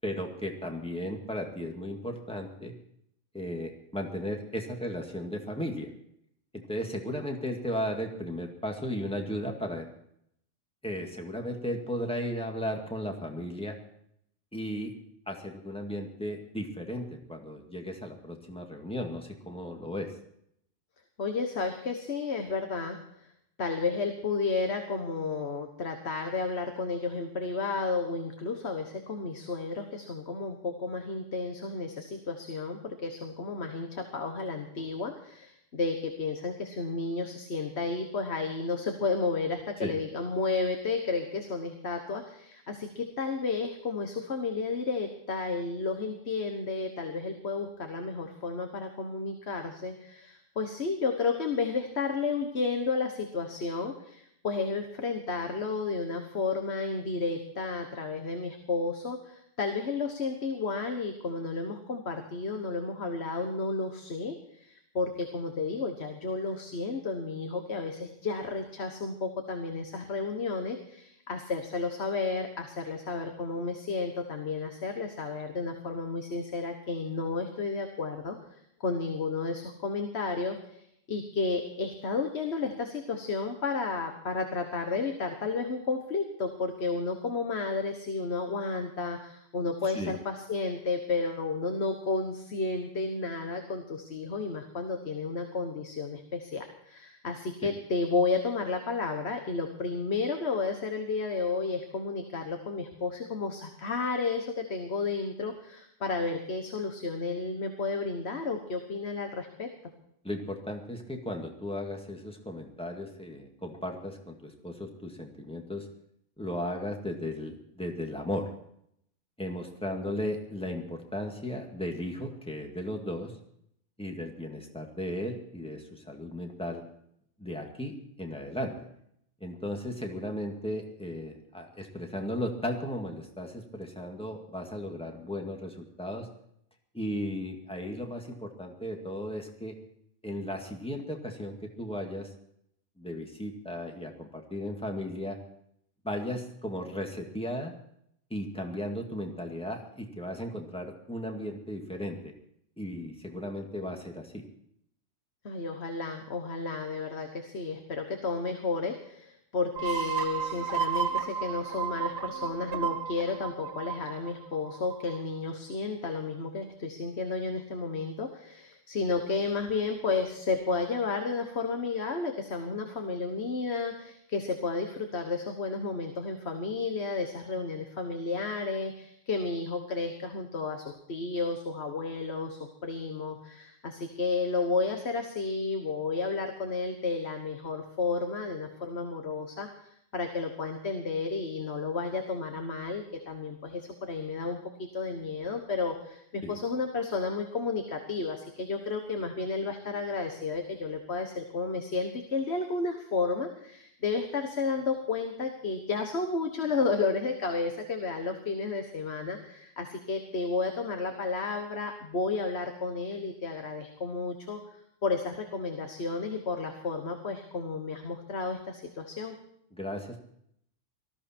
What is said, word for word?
pero que también para ti es muy importante eh, mantener esa relación de familia. Entonces, seguramente él te va a dar el primer paso y una ayuda para, eh, seguramente él podrá ir a hablar con la familia y hacer un ambiente diferente cuando llegues a la próxima reunión. No sé cómo lo ves. Oye, ¿sabes que sí? Es verdad. Tal vez él pudiera como tratar de hablar con ellos en privado o incluso a veces con mis suegros que son como un poco más intensos en esa situación porque son como más enchapados a la antigua, de que piensan que si un niño se sienta ahí, pues ahí no se puede mover hasta que le Sí, digan muévete, creen que son estatuas. Así que tal vez como es su familia directa, él los entiende, tal vez él puede buscar la mejor forma para comunicarse. Pues sí, yo creo que en vez de estarle huyendo a la situación, pues es enfrentarlo de una forma indirecta a través de mi esposo. Tal vez él lo siente igual y como no lo hemos compartido, no lo hemos hablado, no lo sé, porque como te digo, ya yo lo siento en mi hijo que a veces ya rechaza un poco también esas reuniones, hacérselo saber, hacerle saber cómo me siento, también hacerle saber de una forma muy sincera que no estoy de acuerdo con ninguno de esos comentarios y que he estado huyéndole a esta situación para, para tratar de evitar tal vez un conflicto, porque uno como madre, si uno aguanta, uno puede ser sí. paciente, pero uno no consiente nada con tus hijos y más cuando tiene una condición especial. Así que Sí, te voy a tomar la palabra y lo primero que voy a hacer el día de hoy es comunicarlo con mi esposo y como sacar eso que tengo dentro para ver qué solución él me puede brindar o qué opina él al respecto. lo importante es que cuando tú hagas esos comentarios, eh, compartas con tu esposo tus sentimientos, lo hagas desde el, desde el amor, eh, mostrándole la importancia del hijo, que es de los dos, y del bienestar de él y de su salud mental de aquí en adelante. Entonces, seguramente, eh, a- expresándolo tal como me lo estás expresando, vas a lograr buenos resultados. Y ahí lo más importante de todo es que en la siguiente ocasión que tú vayas de visita y a compartir en familia, vayas como reseteada y cambiando tu mentalidad y que vas a encontrar un ambiente diferente. Y seguramente va a ser así. Ay, ojalá, ojalá, de verdad que sí. Espero que todo mejore, porque sinceramente sé que no son malas personas. No quiero tampoco alejar a mi esposo, que el niño sienta lo mismo que estoy sintiendo yo en este momento, sino que más bien pues se pueda llevar de una forma amigable, que seamos una familia unida, que se pueda disfrutar de esos buenos momentos en familia, de esas reuniones familiares, que mi hijo crezca junto a sus tíos, sus abuelos, sus primos. Así que lo voy a hacer así, voy a hablar con él de la mejor forma, de una forma amorosa, para que lo pueda entender y no lo vaya a tomar a mal, que también pues eso por ahí me da un poquito de miedo, pero mi esposo es Sí, una persona muy comunicativa, así que yo creo que más bien él va a estar agradecido de que yo le pueda decir cómo me siento y que él de alguna forma debe estarse dando cuenta que ya son muchos los dolores de cabeza que me dan los fines de semana. Así que te voy a tomar la palabra, voy a hablar con él y te agradezco mucho por esas recomendaciones y por la forma, pues, como me has mostrado esta situación. gracias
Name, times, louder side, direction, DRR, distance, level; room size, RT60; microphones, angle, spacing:
voice 1, 0.0-2.7 3.3-5.9 6.5-9.9 10.8-13.8 14.5-14.9 15.3-20.1 39.8-40.0 89.8-90.1 97.6-97.7 110.2-115.9 116.4-118.5 119.4-123.3 124.0-126.8 127.4-128.9 129.4-136.3 136.9-139.8 140.2-142.3 143.0-145.4 146.0-147.7 148.3-152.3 152.8-154.4 196.4-196.5 219.7-220.2, left 1 dB, 5° left, 3 dB, 2.0 m, -35 dB
voice 2, 21.2-23.3 23.6-78.4 78.8-109.7 155.4-214.6 215.0-219.4, left 4 dB, 60° left, 5 dB, 1.6 m, -32 dB
sound 1, 159.8-165.2, right 8 dB, 55° right, 2.2 m, -33 dB
19.0 x 14.5 x 4.4 m, 0.72 s
omnidirectional pair, 1.2 m